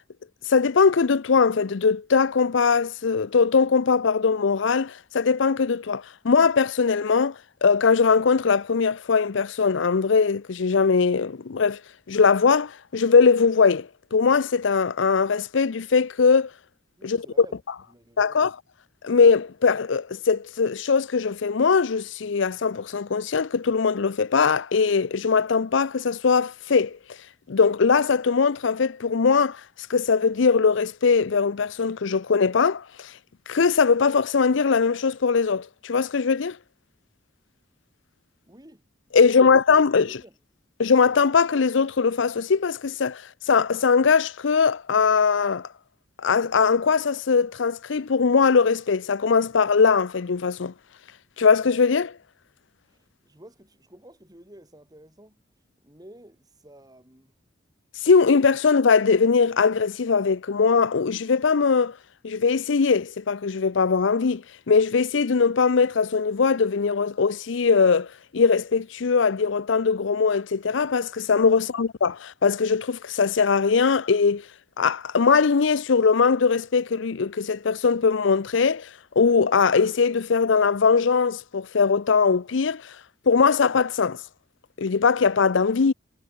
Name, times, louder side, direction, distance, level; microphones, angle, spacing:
voice 1, 0.5-7.3 7.6-11.8 12.1-16.5 17.0-17.2 18.2-18.5 19.0-27.0 27.5-29.6 29.9-33.1 33.5-36.6 39.1-40.1 40.8-43.2 43.5-45.7 46.2-50.7 51.4-52.1 58.0-61.9 62.2-74.4 74.8-78.9 79.2-82.8 83.3-84.2 84.8-85.9, left 5 dB, 70° left, 0.6 m, -21 dB
voice 2, 17.0-17.6 17.9-18.5 38.5-38.8 39.2-39.5 40.0-40.4 52.8-57.3 71.5-71.8, right 1 dB, 20° right, 5.2 m, -51 dB
head